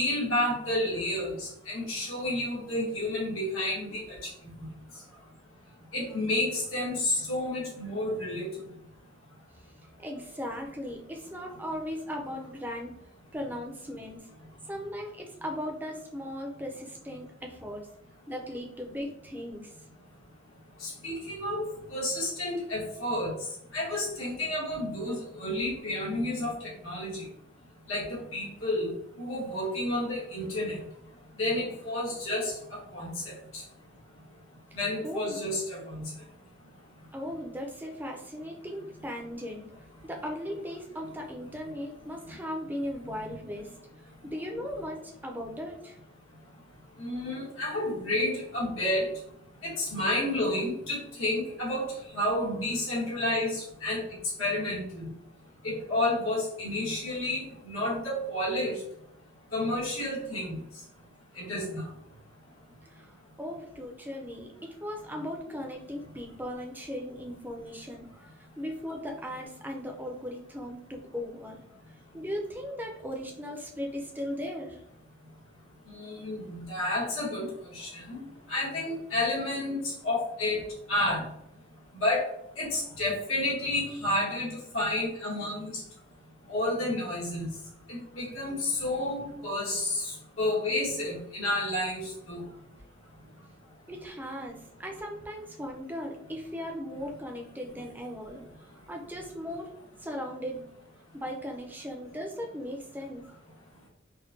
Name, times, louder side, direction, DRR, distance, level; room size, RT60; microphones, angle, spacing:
voice 1, 0.0-4.2 5.9-8.5 20.8-21.6 21.9-23.3 23.7-27.3 27.9-30.8 31.4-33.6 34.7-36.0 47.0-49.1 49.6-54.0 54.4-55.1 55.6-58.8 59.5-60.6 61.4-61.8 75.9-80.6 80.9-81.3 81.9-82.2 82.6-85.8 86.5-87.5 87.9-92.4, left 1 dB, 90° left, -5 dB, 1.4 m, -30 dB
voice 2, 9.5-13.0 13.3-14.3 14.6-17.9 18.3-19.7 25.1-25.2 35.0-35.4 37.1-39.7 40.0-43.7 44.2-46.0 62.8-71.6 72.1-74.8 93.4-93.5 93.9-99.7 100.0-100.7 101.1-103.4, equal, 10° right, 1 dB, 0.4 m, -38 dB
4.3 x 2.2 x 2.6 m, 0.75 s
head